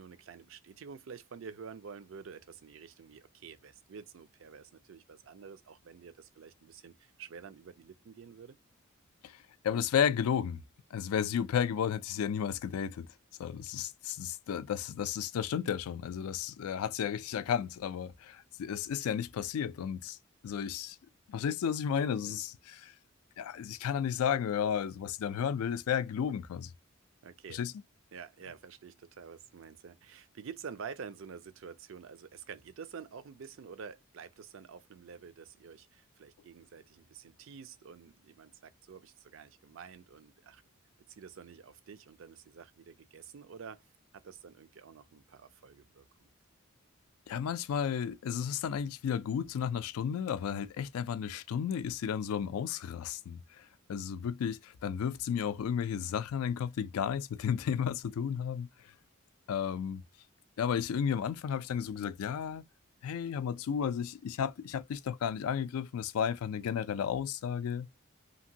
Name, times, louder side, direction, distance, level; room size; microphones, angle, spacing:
voice 1, 0.0-8.6 22.3-22.4 27.2-27.6 28.1-40.6 41.1-43.8 44.1-46.3, right 6 dB, 65° right, 0.4 m, -49 dB
voice 2, 9.2-10.6 10.9-13.1 13.4-20.2 20.4-21.0 21.3-22.9 23.4-26.7 27.5-27.7 47.3-58.9 59.5-60.0 60.6-62.6 63.0-67.9, left 8 dB, 85° left, 0.3 m, -33 dB
2.8 x 2.5 x 2.7 m
head